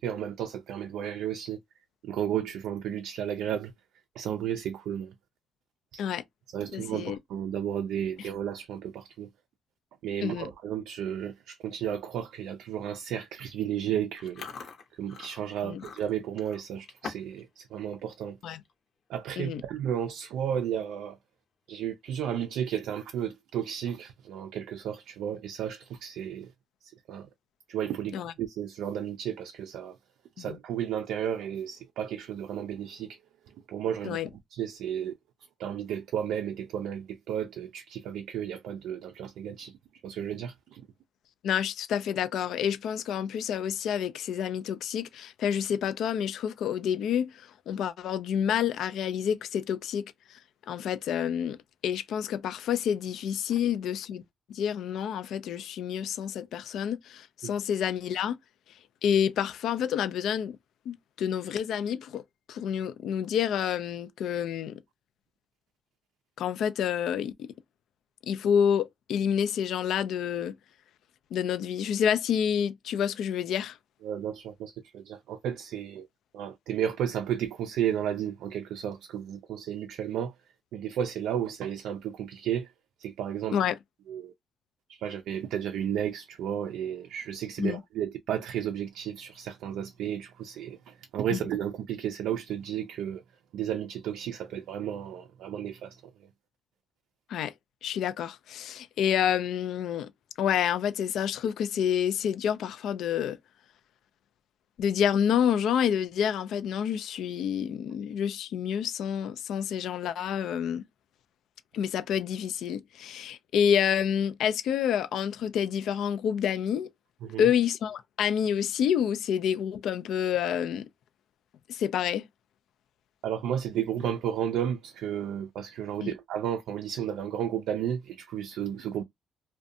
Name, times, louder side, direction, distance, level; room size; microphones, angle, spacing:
voice 1, 0.0-1.6 2.0-3.7 4.2-5.1 5.9-6.0 6.5-9.3 10.0-14.5 15.0-18.4 19.1-21.2 21.7-26.5 26.8-27.3 27.7-30.0 30.4-33.2 33.7-34.2 34.5-35.1 35.6-39.7 40.0-40.8 57.4-57.5 74.0-76.1 76.3-80.3 80.7-82.7 83.0-83.6 84.1-84.3 84.9-93.2 93.5-96.0 117.2-117.4 123.2-129.0, right 9 dB, 85° right, 0.3 m, -33 dB
voice 2, 6.7-7.2 8.2-8.3 10.2-10.5 15.6-15.8 18.4-18.6 19.4-19.6 28.1-28.3 30.4-30.6 34.0-34.3 41.4-50.4 50.7-54.2 54.5-58.4 58.7-60.6 60.9-62.2 62.5-64.8 66.4-67.5 68.2-70.6 71.3-73.8 83.5-83.8 87.6-87.8 91.3-91.4 97.3-97.5 97.8-100.1 100.4-103.4 104.8-110.9 111.7-116.9 117.4-120.9 121.7-122.3 126.0-126.1, left 8 dB, 75° left, 0.3 m, -28 dB
Chewing mastication, 14.2-17.4 17.7-18.0 18.5-18.7 19.5-19.6 19.8-20.1 20.5-20.6 22.1-22.7, left 5 dB, 60° left, 0.8 m, -44 dB
2.5 x 2.1 x 2.6 m
cardioid pair, 90°, 0 cm